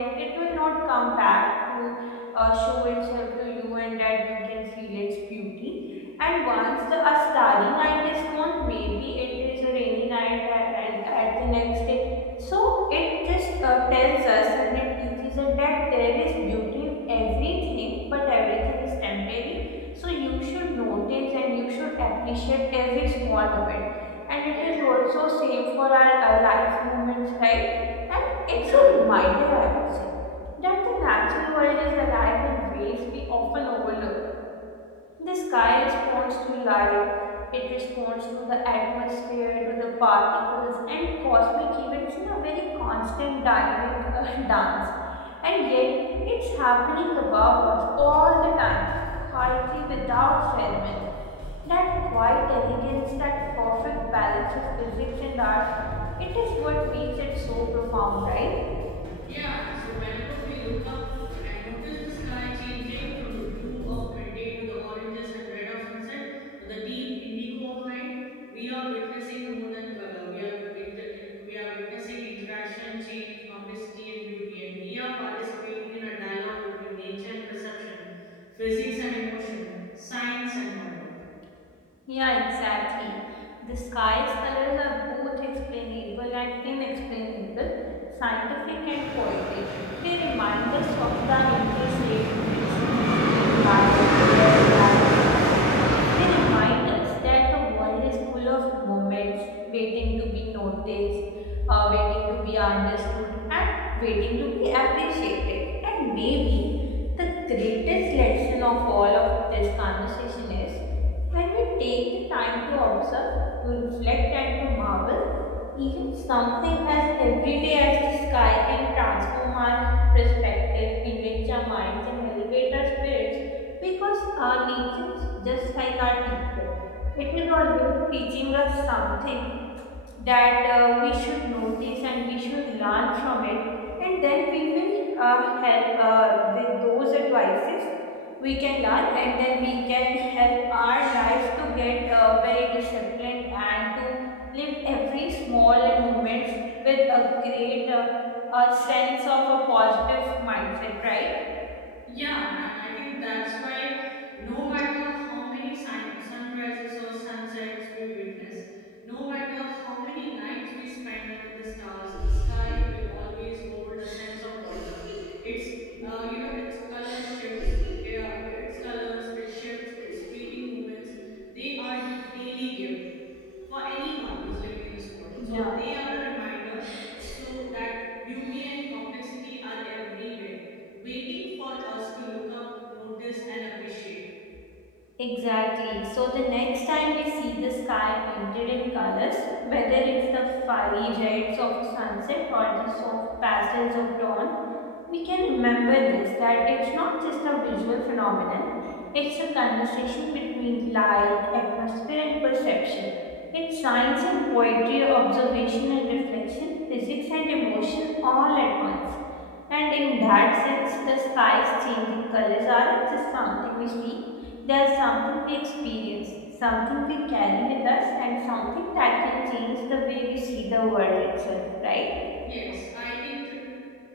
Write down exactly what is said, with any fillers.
it will not come back to uh, show itself to you and that you can feel its beauty. And once the a starry night is gone, maybe it is a rainy night a- and at the next day. So it just uh, tells us and it teaches us that there is beauty in everything, but everything is temporary. So you should notice and you should appreciate every small moment. And it is also same for our, our life moments, right? And it's a reminder, I would say, that the natural world is alive in ways we often overlook. The sky responds to light, it responds to the atmosphere, to the particles, and cosmic events in a very constant dynamic uh, dance. And yet, it's happening above us all the time, quietly without ceremony. That quiet elegance, that perfect balance of physics and art, it is what makes it so profound, right? Yeah, so whenever we look up, I notice the sky changing from the blue of midday to the oranges and red of sunset to the deep indigo of night. We are witnessing more than color. We are inter- in, we are witnessing interaction, change, complexity, and beauty, and we are participating in a dialogue between nature and perception, physics and emotion, science and wonder. Yeah, exactly. The sky's colors are both explainable and inexplainable, scientific and poetic. They remind us of the endless rate between light, air, gravity. They remind us that the world is full of moments waiting to be noticed, uh, waiting to be understood, and waiting to be appreciated. And maybe the greatest lesson of all of this conversation is when we take the time to observe, to reflect, and to marvel, even something as everyday as the sky can transform our perspective, enrich our minds, and elevate our spirits because our nature is just like our teacher. It is always teaching us something that uh, we should notice and we should learn from it, and then we will uh, help uh, with those advices we can learn, and then we can help our life to get uh, very disciplined and to live every small moments with a great uh, uh, sense of a positive mindset, right? Yeah, and I think that's why no matter how many sun- sunrises or sunsets we witness, no matter how many nights we spend under the stars, the sky will always hold a sense of wonder. It's uh, you know, its color shifts, uh, its colors, its shifts, its fleeting moments. They are daily gift for anyone who's living in this world. So Yeah. they are a reminder so that beauty and complexity are everywhere, waiting for us to look up, notice, and appreciate. Exactly. So the next time we see the sky painted in colors, whether it's the fiery reds of sunset or the soft pastels of dawn, we can remember this that it's not just a visual phenomenon, it's a conversation between light, atmosphere, and perception. It's science and poetry, observation and reflection, physics and emotion all at once. And in that sense, the sky's changing colors aren't just something we see, they are something we experience, something we carry with us, and something that can change the way we see the world itself, right? Yes, I think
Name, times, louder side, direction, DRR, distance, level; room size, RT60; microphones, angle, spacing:
voice 1, 0.0-2.0 2.3-5.8 6.2-12.0 12.4-19.6 20.0-23.8 24.3-27.7 28.1-29.8 30.6-34.2 35.2-37.0 37.5-44.8 45.4-45.9 46.2-48.8 49.2-51.1 51.7-55.7 56.2-58.5 82.1-83.2 83.6-87.7 88.2-89.6 90.0-95.6 96.1-99.3 99.7-101.2 101.7-106.7 107.2-110.7 111.3-113.3 113.6-115.2 115.7-123.3 123.8-126.7 127.1-129.5 130.2-133.6 133.9-137.8 138.4-144.2 144.5-146.6 146.8-148.1 148.5-151.3 175.4-175.8 185.2-194.5 195.1-198.7 199.1-203.1 203.5-209.0 209.7-214.2 214.6-216.3 216.6-222.1, left 2 dB, 80° left, 0 dB, 0.4 m, -24 dB
voice 2, 28.5-28.9 59.2-68.1 68.4-81.1 126.1-127.5 152.1-158.6 159.0-165.7 166.0-167.7 168.0-173.0 173.7-180.6 180.9-184.2 222.4-223.6, equal, 35° left, -10 dB, 0.9 m, -34 dB
sound 1, 48.0-64.0, equal, 20° right, 0.4 m, -36 dB
sound 2, 88.9-96.6, equal, ahead, 1.0 m, -22 dB
sound 3, 160.1-160.2 160.8-163.5 164.0-166.6 167.0-168.2 168.7-169.0 169.3-170.6 171.1-171.4 171.9-172.5 173.0-174.9 175.3-178.0 178.3-179.0, equal, 80° right, 0.9 m, -34 dB
3.1 x 2.2 x 2.5 m, 2.6 s
head